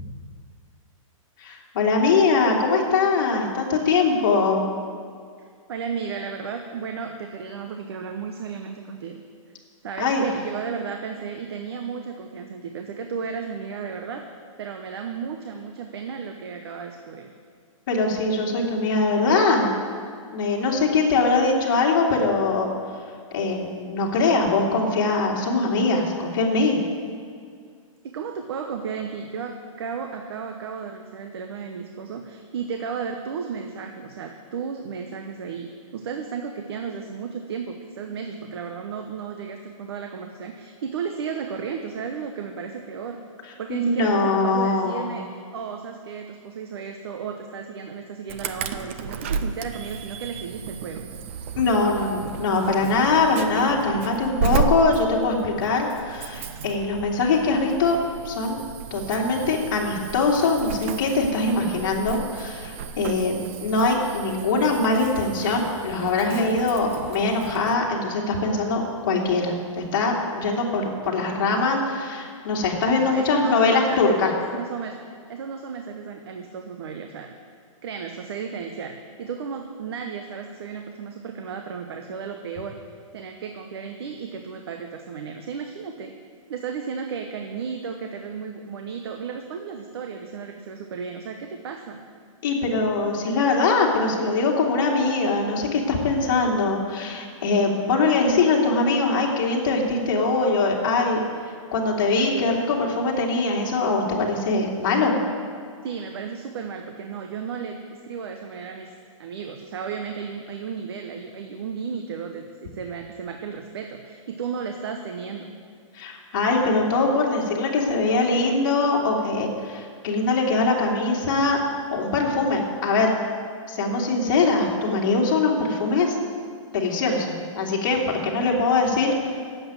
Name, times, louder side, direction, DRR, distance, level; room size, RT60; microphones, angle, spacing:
voice 1, 1.4-4.6 10.0-10.2 17.9-19.7 20.3-22.7 23.3-26.8 43.7-45.1 51.6-58.0 58.2-58.6 58.9-74.3 92.4-101.2 101.7-105.1 115.9-121.6 121.9-123.1 123.7-126.2 126.7-129.4, left 3 dB, 40° left, -2 dB, 2.5 m, -22 dB
voice 2, 5.4-9.2 9.8-14.3 14.6-17.3 28.0-43.2 43.6-51.1 73.0-75.0 75.3-77.3 77.8-86.1 86.5-92.0 105.8-108.9 109.2-115.5, right 6 dB, 45° right, 5 dB, 0.9 m, -34 dB
Insect / Alarm, 48.3-67.7, right 5 dB, 25° right, 0.4 m, -33 dB
12.0 x 7.9 x 9.1 m, 2.2 s
hypercardioid pair, 175°, 17 cm